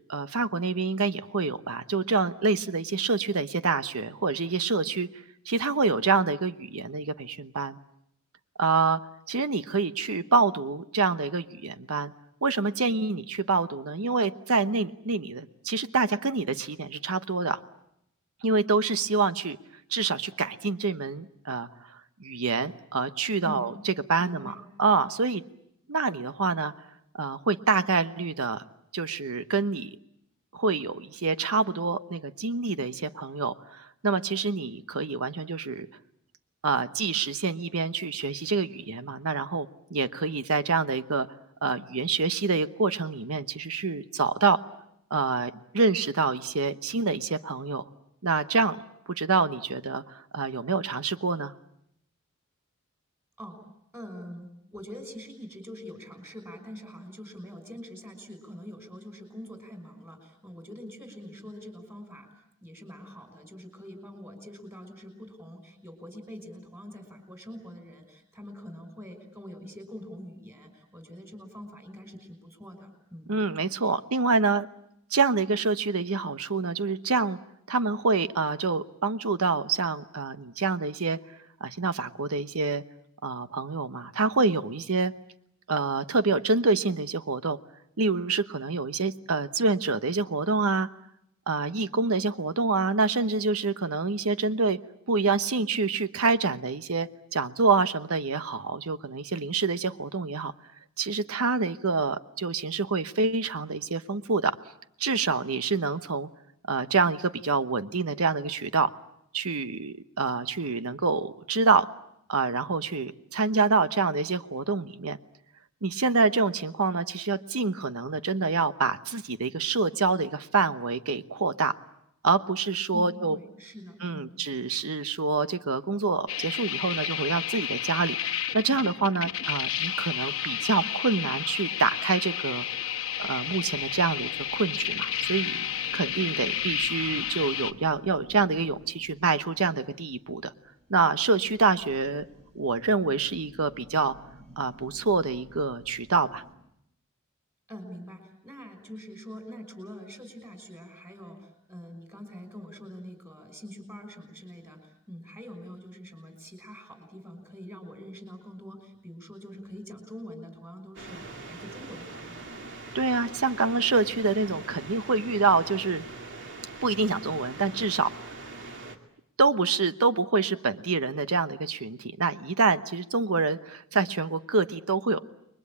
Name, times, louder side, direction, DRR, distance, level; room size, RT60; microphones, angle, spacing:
voice 1, 0.1-5.1 5.5-7.8 8.6-9.0 9.3-12.1 12.4-17.6 18.4-19.6 19.9-21.7 22.2-24.5 24.8-25.4 25.9-26.7 27.1-28.6 28.9-29.9 30.5-35.9 36.6-41.3 41.6-44.6 45.1-47.8 48.2-48.8 49.2-51.5 73.3-74.7 75.1-77.4 77.7-81.2 81.6-82.8 83.2-85.1 85.7-87.6 88.0-90.9 91.5-94.8 95.1-100.5 101.0-104.6 105.0-106.3 106.7-108.9 109.3-111.8 112.3-115.2 115.8-121.7 122.2-123.4 124.0-128.2 128.5-132.6 133.2-135.6 135.9-140.4 140.9-142.2 142.5-144.2 144.6-146.4 162.9-166.0 166.8-168.1 169.4-175.2, right 4 dB, 80° right, 12 dB, 1.1 m, -26 dB
voice 2, 24.2-24.6 53.4-53.6 53.9-62.3 62.6-73.3 122.9-124.3 147.7-162.6, equal, 10° right, 5 dB, 5.7 m, -44 dB
sound 1, 126.3-137.7, left 11 dB, 65° left, 1.1 m, -31 dB
sound 2, 132.7-146.5, right 1 dB, 30° right, 7.9 m, -54 dB
sound 3, 160.9-169.0, right 3 dB, 55° right, 2.4 m, -42 dB
29.5 x 22.5 x 8.7 m, 0.76 s
head